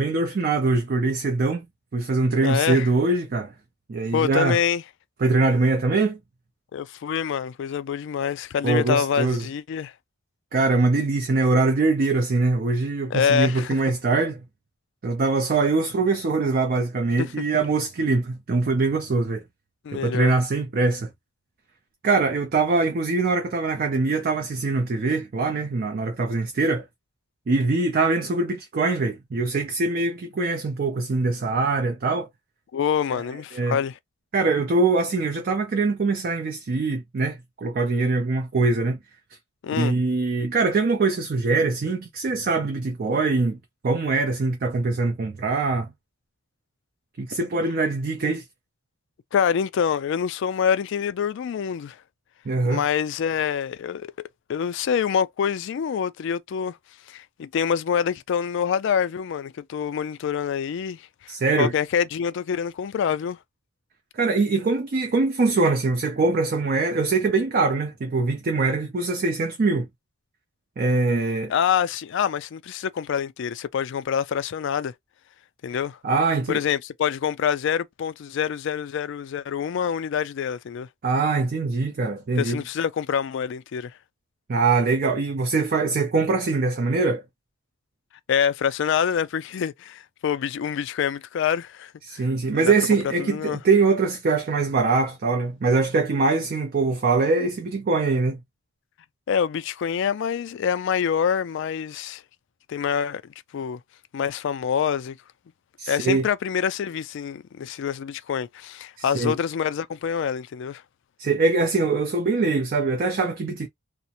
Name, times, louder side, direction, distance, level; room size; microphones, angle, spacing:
voice 1, 0.0-1.7 1.9-3.5 3.9-4.6 5.2-6.2 8.6-9.4 10.5-14.4 15.0-19.4 19.9-21.1 22.0-26.9 27.5-32.3 33.1-33.2 33.5-33.8 34.3-39.0 39.7-43.6 43.8-45.9 47.2-48.4 52.5-52.8 61.3-61.7 64.1-69.9 70.8-71.5 76.0-76.6 81.0-82.6 84.5-87.2 92.0-98.4 105.8-106.2 109.0-109.3 111.2-113.7, right 3 dB, 45° right, 0.4 m, -23 dB
voice 2, 2.4-2.9 4.1-4.8 6.7-9.9 13.1-13.8 17.2-17.4 19.8-20.3 32.7-34.0 39.6-39.9 49.3-52.0 52.7-54.1 54.5-56.8 57.1-61.3 61.6-63.4 71.5-74.9 75.6-76.0 76.5-80.9 82.4-83.9 88.3-92.3 92.5-92.7 93.2-93.6 99.3-102.2 102.7-103.8 104.1-105.2 105.9-110.8, left 7 dB, 60° left, 0.3 m, -26 dB
2.5 x 2.0 x 2.7 m
head